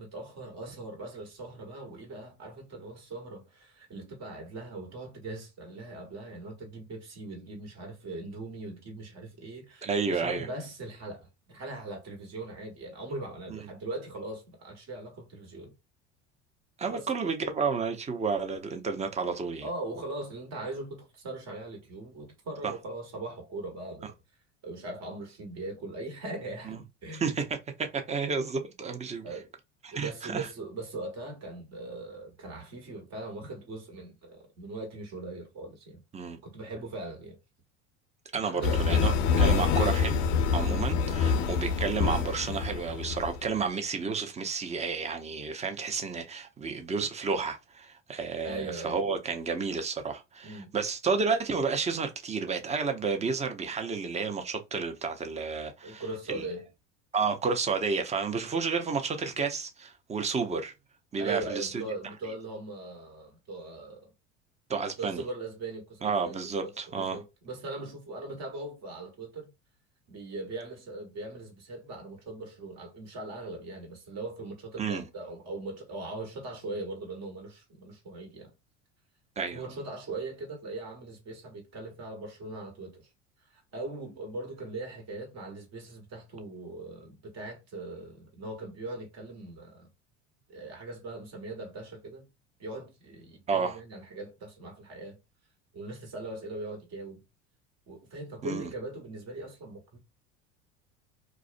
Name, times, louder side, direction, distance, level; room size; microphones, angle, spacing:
voice 1, 0.0-15.7 16.9-17.1 19.6-24.1 24.6-27.2 29.2-29.5 29.9-36.0 36.4-37.4 38.3-38.9 40.5-40.8 41.3-41.5 48.4-49.0 50.4-50.7 55.8-56.7 61.2-64.1 65.0-69.5 70.1-78.5 79.5-83.0 83.5-89.9 90.5-92.3 92.6-95.2 95.7-97.2 97.9-100.0, right 2 dB, 45° right, 1.3 m, -40 dB
voice 2, 9.8-10.5 13.5-13.6 16.8-19.7 22.6-22.7 26.6-26.8 27.1-29.3 29.8-30.5 36.1-36.4 38.3-40.2 40.5-56.0 56.3-56.5 57.1-60.7 61.1-61.8 64.7-65.2 66.0-67.2 74.8-75.0 79.4-79.6 93.5-93.8 98.4-98.7, right 5 dB, 20° right, 0.6 m, -31 dB
sound 1, 38.6-43.4, left 5 dB, 75° left, 0.5 m, -26 dB
2.4 x 2.1 x 2.5 m
hypercardioid pair, 80°, 35 cm